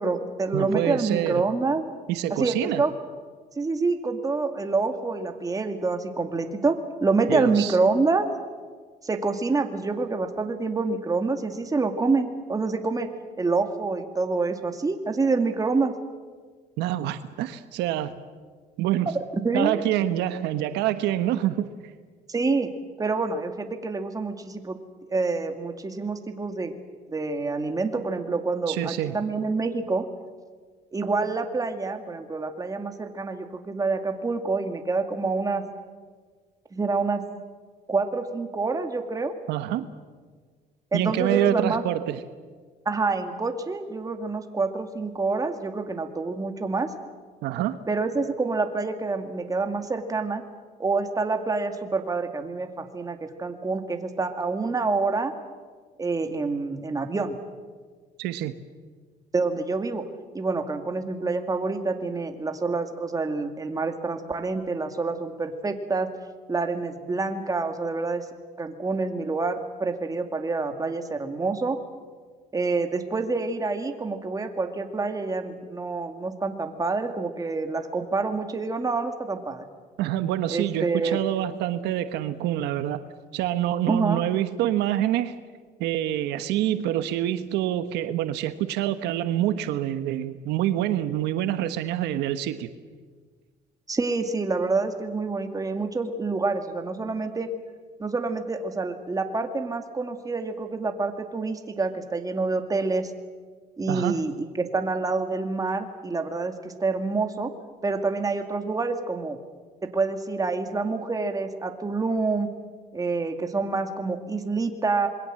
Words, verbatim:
Pero te lo No metes puede al ser. microondas, ¿Y se así el pescado, cocina? sí, sí, sí, con todo el ojo y la piel y todo así completito, lo mete al Dios. microondas, se cocina, pues yo creo que bastante tiempo en microondas y así se lo come. O sea, se come el ojo y todo eso así, así del microondas. Nada, bueno. O sea, bueno, cada Sí. quien, ya, ya cada quien, ¿no? Sí, pero bueno, hay gente que le gusta muchísimo, eh, muchísimos tipos de, de alimento. Por ejemplo, cuando Sí, aquí sí. también en México, igual la playa, por ejemplo, la playa más cercana yo creo que es la de Acapulco y me queda como a unas, ¿qué será? Unas cuatro o cinco horas, yo creo. Ajá. ¿Y en qué Entonces esa medio es de la más, transporte? ajá, en coche, yo creo que unos cuatro o cinco horas, yo creo que en autobús mucho más, Ajá. pero esa es como la playa que me queda más cercana. O está la playa súper padre que a mí me fascina, que es Cancún, que esa está a una hora eh, en, en avión Sí, sí. de donde yo vivo. Y bueno, Cancún es mi playa favorita, tiene las olas, o sea, el, el mar es transparente, las olas son perfectas, la arena es blanca, o sea, de verdad es, Cancún es mi lugar preferido para ir a la playa, es hermoso. Eh, después de ir ahí, como que voy a cualquier playa, ya no, no están tan padres, como que las comparo mucho y digo, no, no está tan padre. Bueno, sí, yo he escuchado Este, bastante de Cancún, la verdad. O sea, no, no, ajá, no he visto imágenes eh, así, pero sí he visto que, bueno, sí he escuchado que hablan mucho de, de muy buen, muy buenas reseñas de- del sitio. sí, sí, la verdad es que es muy bonito y hay muchos lugares, o sea, no solamente, no solamente, o sea, la parte más conocida yo creo que es la parte turística, que está lleno de hoteles Ajá. y, y que están al lado del mar y la verdad es que está hermoso, pero también hay otros lugares como te puedes ir a Isla Mujeres, a Tulum, eh, que son más como islita,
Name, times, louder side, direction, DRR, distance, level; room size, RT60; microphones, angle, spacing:
voice 1, 0.0-1.8 2.3-2.9 3.6-8.3 9.0-13.1 13.4-15.9 19.4-19.8 22.3-22.7 23.0-24.8 25.1-26.7 27.1-30.0 30.9-35.7 36.7-37.2 37.9-39.3 40.9-41.8 42.9-46.9 47.9-50.4 50.8-55.3 56.0-57.4 59.3-60.0 60.3-66.1 66.5-68.3 68.6-71.8 72.5-79.7 80.5-81.2 83.9-84.2 93.9-97.5 98.0-103.1 103.8-107.5 107.8-109.4 109.8-112.5 112.9-115.1, right 3 dB, 20° right, 6 dB, 2.3 m, -27 dB
voice 2, 0.5-1.4 2.1-2.8 7.3-7.8 16.8-18.1 18.8-19.1 19.5-21.7 28.7-29.2 39.5-39.9 40.9-42.2 47.4-47.8 58.2-58.5 80.0-83.0 83.3-85.3 85.8-92.7 103.9-104.2, right 12 dB, 90° right, 11 dB, 1.2 m, -26 dB
26.5 x 22.0 x 7.7 m, 1.6 s
cardioid pair, 110°, 17 cm